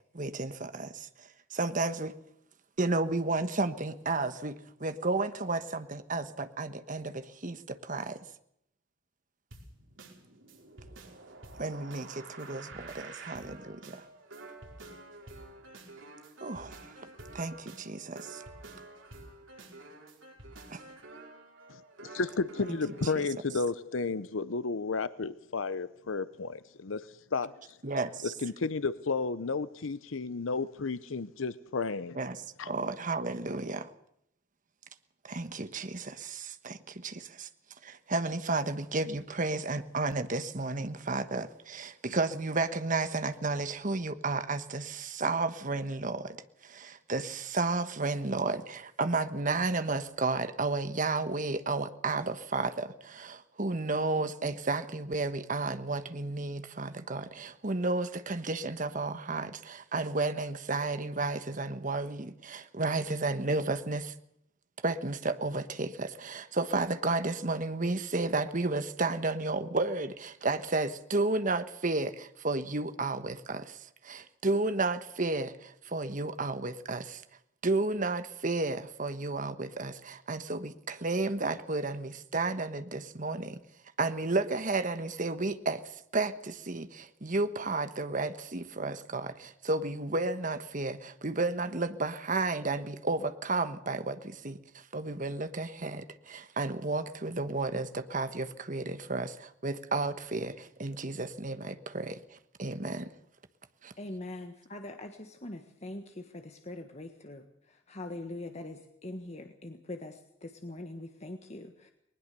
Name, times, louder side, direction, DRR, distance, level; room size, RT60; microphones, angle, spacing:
voice 1, 0.1-2.1 2.8-8.2 11.5-14.0 16.4-17.1 17.3-18.4 20.7-20.8 22.7-22.8 23.1-23.3 27.8-28.3 32.1-33.9 35.2-37.5 37.8-46.4 46.6-64.1 64.8-77.2 77.6-83.6 84.0-103.1, right 3 dB, 40° right, 10 dB, 1.3 m, -32 dB
sound 1, 9.5-23.3, right 2 dB, 80° right, 4.9 m, -49 dB
voice 2, 21.7-27.8 28.4-32.2 32.6-32.7, left 4 dB, 90° left, 15 dB, 0.7 m, -33 dB
voice 3, 104.0-111.9, left 1 dB, 35° left, 6 dB, 1.6 m, -43 dB
20.5 x 20.0 x 6.8 m, 0.75 s
head